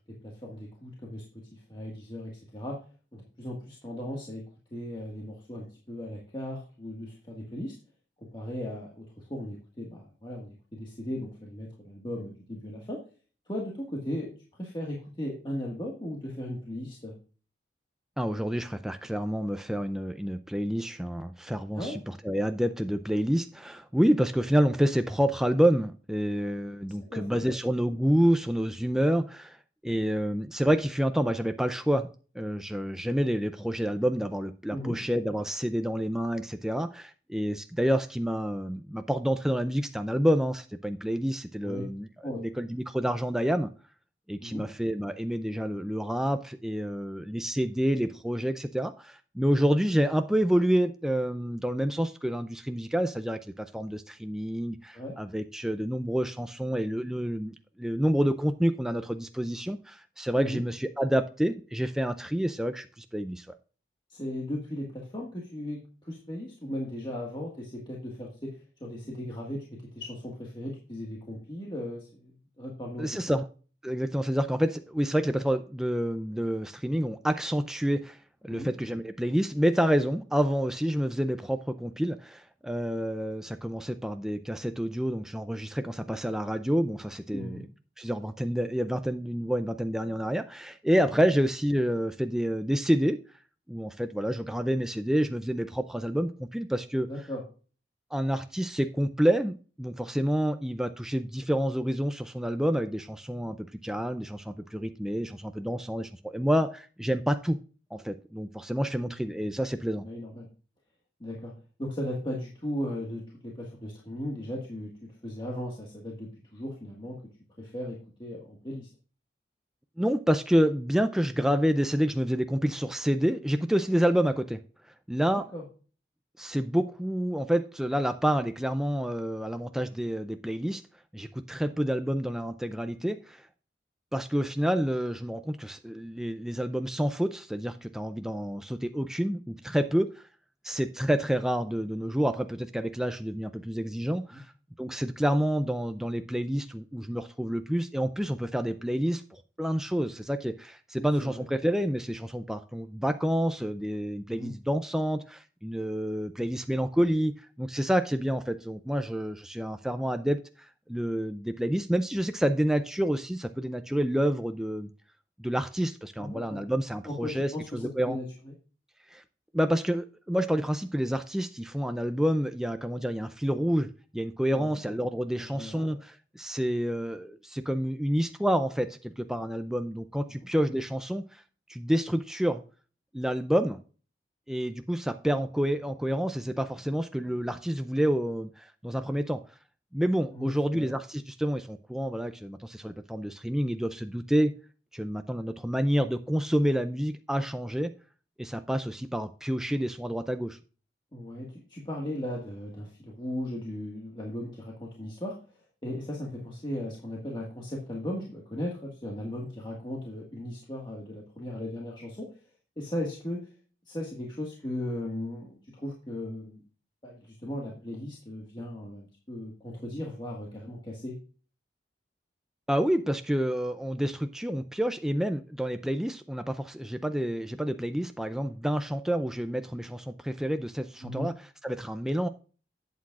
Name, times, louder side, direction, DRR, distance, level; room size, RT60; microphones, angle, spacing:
voice 1, 0.1-2.8 3.1-4.4 4.7-7.7 8.2-13.0 13.5-14.3 14.6-17.1 21.7-22.0 27.0-27.5 34.7-35.0 41.6-41.8 42.2-42.4 44.4-44.7 54.9-55.2 60.4-60.6 64.1-73.4 78.5-78.7 87.3-87.6 97.1-97.4 109.0-109.1 110.0-110.5 111.2-111.5 111.8-117.2 117.6-118.9 125.5-125.6 144.3-144.4 151.0-151.4 154.3-154.5 166.2-166.6 167.0-168.5 174.5-174.8 175.4-176.0 190.3-190.9 201.1-205.4 205.8-212.3 212.8-213.5 213.8-216.6 217.0-221.2 231.0-231.3, left 1 dB, 25° left, -3 dB, 1.7 m, -37 dB
voice 2, 18.2-29.6 29.8-32.1 32.4-42.1 42.4-43.7 44.3-63.5 73.0-73.5 73.8-78.2 78.4-87.6 88.0-93.2 93.7-97.1 98.1-107.6 107.9-110.0 120.0-124.6 124.9-125.5 126.4-130.8 131.1-133.5 134.1-140.3 140.6-144.5 144.8-164.9 165.4-168.2 169.1-169.2 169.5-181.4 181.7-182.6 183.1-183.8 184.5-189.4 189.9-194.6 194.9-197.9 198.4-200.6 222.7-231.3 231.6-232.3, equal, 5° right, 8 dB, 0.3 m, -28 dB
11.5 x 8.4 x 2.4 m, 0.36 s
head